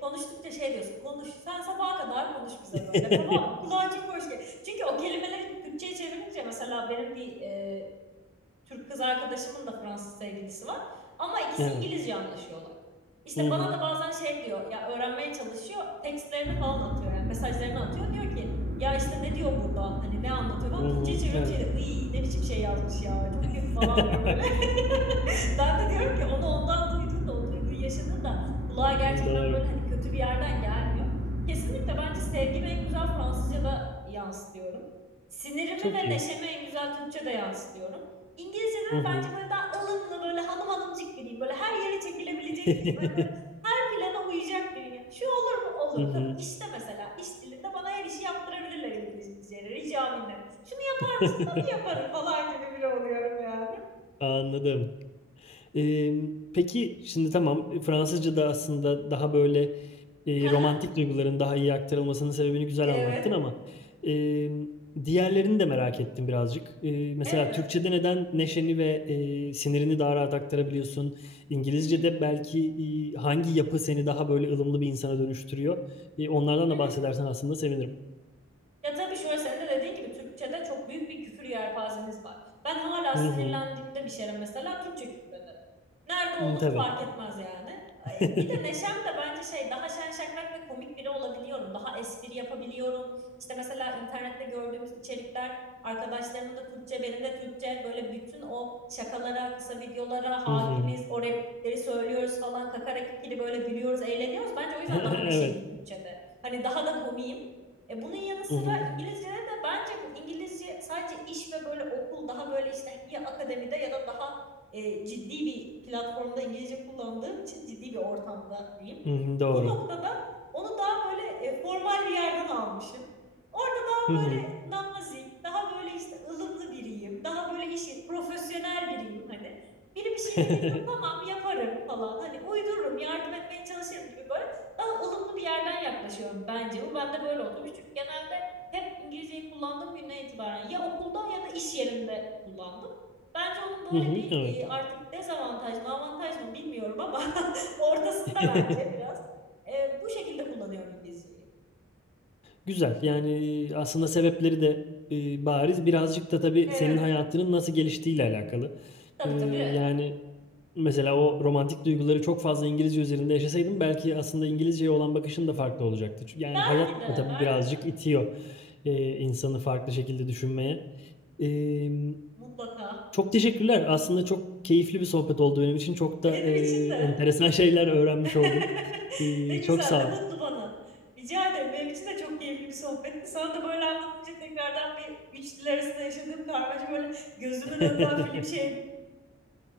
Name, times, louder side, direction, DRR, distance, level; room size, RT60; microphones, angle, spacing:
voice 1, 0.0-7.9 8.7-10.8 11.2-12.7 13.2-18.5 18.8-28.3 28.7-31.1 31.5-34.8 35.4-38.0 38.4-43.3 43.6-50.4 50.7-51.3 51.6-53.8 60.4-60.7 62.8-63.2 67.2-67.6 71.8-72.1 76.7-77.0 78.8-82.4 82.6-85.4 86.1-93.1 93.5-95.5 95.8-101.3 101.6-105.6 105.9-106.1 106.4-107.4 107.9-114.3 114.7-119.0 119.5-120.2 120.5-123.0 123.5-129.5 130.0-134.5 134.8-138.4 138.7-142.2 142.5-142.9 143.3-144.8 145.1-149.2 149.7-151.3 156.7-157.0 159.2-159.8 166.5-167.8 172.4-173.0 176.3-177.1 178.2-178.5 179.1-180.7 181.2-188.7, right 1 dB, 35° right, 0 dB, 2.1 m, -33 dB
voice 2, 2.7-3.4 11.6-11.8 13.4-13.7 20.8-21.6 23.4-24.3 29.0-29.6 35.8-36.2 38.9-39.3 42.7-43.3 46.0-46.4 51.2-51.3 51.6-51.7 54.2-54.9 55.4-59.7 60.3-64.7 65.0-75.8 76.2-77.9 83.1-83.6 86.4-86.8 88.2-88.5 100.5-100.9 104.9-105.5 108.5-108.9 119.0-119.8 124.1-124.4 130.4-130.8 143.9-144.5 148.4-148.6 152.7-154.8 155.1-158.7 159.2-160.1 160.8-166.9 167.2-170.8 171.4-172.2 173.1-178.6 179.2-180.1 187.8-188.3, left 3 dB, 30° left, 10 dB, 0.4 m, -27 dB
sound 1, 16.4-33.8, equal, 50° right, 0.8 m, -30 dB
12.0 x 10.5 x 5.0 m, 1.2 s
head